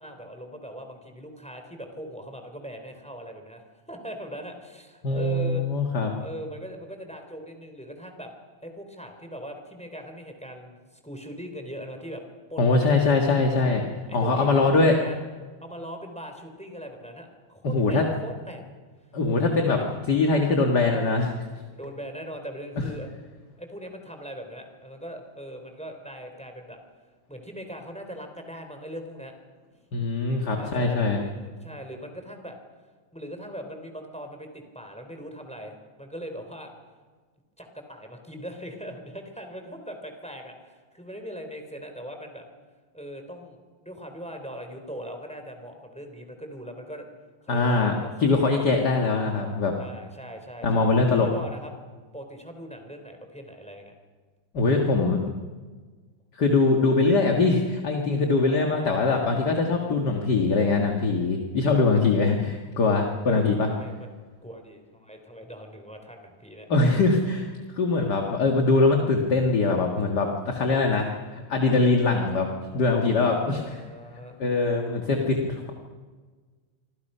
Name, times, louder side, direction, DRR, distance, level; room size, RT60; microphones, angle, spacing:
voice 1, 0.0-5.6 6.2-8.3 8.6-12.2 12.5-13.5 14.1-15.2 15.6-18.6 19.8-19.9 20.7-21.0 21.7-23.1 23.6-26.8 27.3-29.3 30.6-32.6 33.1-36.7 37.6-42.4 42.9-47.1 47.4-48.8 49.8-51.7 52.1-53.9 58.4-58.9 63.2-63.5 63.7-64.1 64.4-66.7 73.2-74.3, equal, ahead, 5 dB, 3.2 m, -40 dB
voice 2, 5.0-6.1 12.6-13.8 14.1-15.0 17.6-18.1 19.1-21.3 22.8-22.9 29.9-31.2 47.5-47.9 48.2-49.7 50.6-51.3 54.5-55.2 56.3-63.7 66.7-67.5 67.7-73.8 74.4-75.7, left 3 dB, 40° left, 2 dB, 1.9 m, -22 dB
28.0 x 25.5 x 5.6 m, 1.4 s
omnidirectional pair, 3.5 m